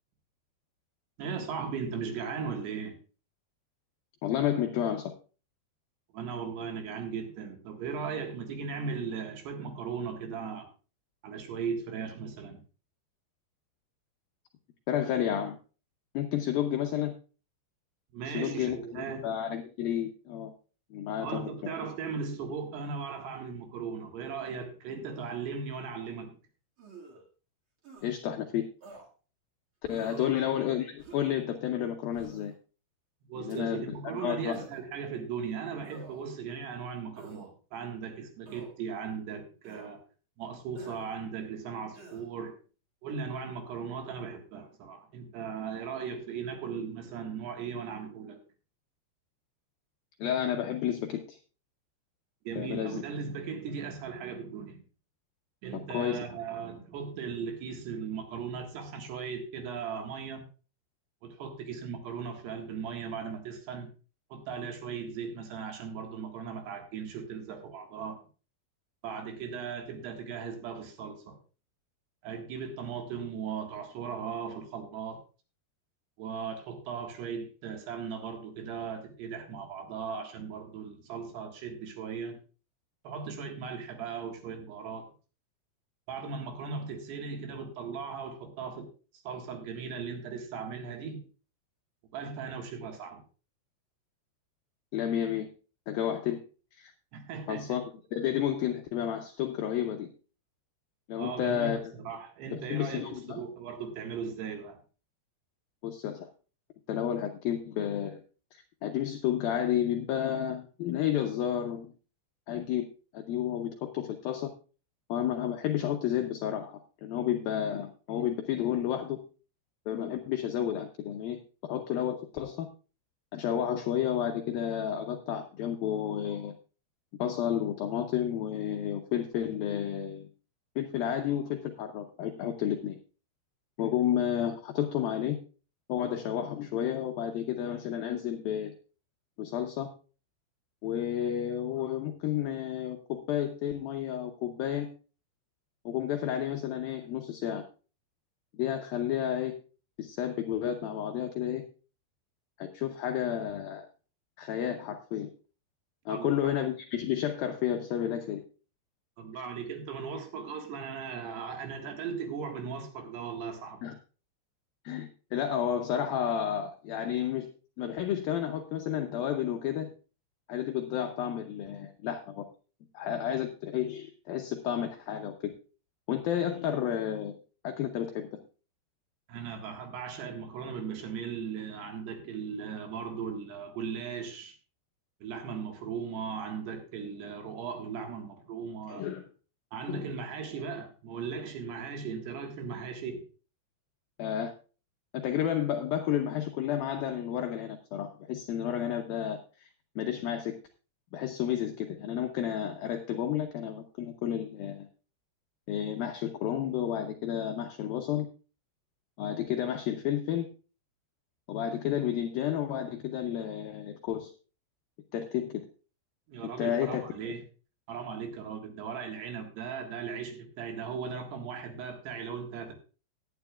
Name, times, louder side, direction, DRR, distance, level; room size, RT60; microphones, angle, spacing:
voice 1, 1.2-3.0 6.1-10.7 11.2-12.6 18.1-19.2 21.2-26.4 30.1-30.3 33.3-40.0 40.4-42.6 43.0-48.4 52.5-54.8 55.6-60.4 61.2-63.9 64.3-68.2 69.0-71.4 72.2-75.2 76.2-82.4 83.0-85.1 86.1-88.9 89.3-91.2 92.1-93.2 97.1-97.8 101.2-104.8 156.1-156.3 159.2-163.8 179.3-184.6 185.2-189.1 189.7-193.2 216.3-217.4 217.9-222.7, right 6 dB, 70° right, 4 dB, 3.6 m, -37 dB
voice 2, 4.2-5.1 14.9-15.6 16.1-17.2 18.3-18.8 19.2-20.5 20.9-21.7 28.0-28.7 29.9-32.5 33.4-34.6 50.2-51.4 52.6-53.0 55.9-56.3 94.9-95.5 95.9-96.4 96.8-96.9 97.5-97.8 98.1-100.1 101.1-101.8 102.5-103.4 105.8-106.3 106.9-108.2 108.8-111.9 112.5-112.9 113.1-114.5 115.1-119.2 119.9-122.7 123.3-126.6 127.2-130.3 130.8-133.0 133.8-135.4 135.9-138.7 139.4-139.9 140.8-144.9 145.9-147.6 148.5-149.5 150.0-151.6 152.6-153.8 154.4-155.3 156.1-158.4 163.8-164.0 164.9-167.5 167.8-169.9 170.5-172.4 172.9-175.5 176.1-177.4 177.6-178.4 188.9-189.2 189.9-190.0 194.2-194.5 195.1-199.7 200.0-200.5 201.1-204.9 205.7-208.3 209.2-210.5 211.5-214.3 215.1-215.6 216.6-217.0, left 10 dB, 85° left, 5 dB, 2.1 m, -31 dB
sound 1, 26.8-27.2 27.8-28.1 28.8-29.1 29.9-30.3 31.0-31.4 32.1-32.5 33.5-33.7 34.5-34.9 35.8-36.3 37.1-37.5 38.5-38.7 39.6-39.9 40.8-41.1 41.9-42.3, right 3 dB, 40° right, 1.9 m, -50 dB
17.5 x 9.9 x 2.4 m, 0.35 s
omnidirectional pair, 5.2 m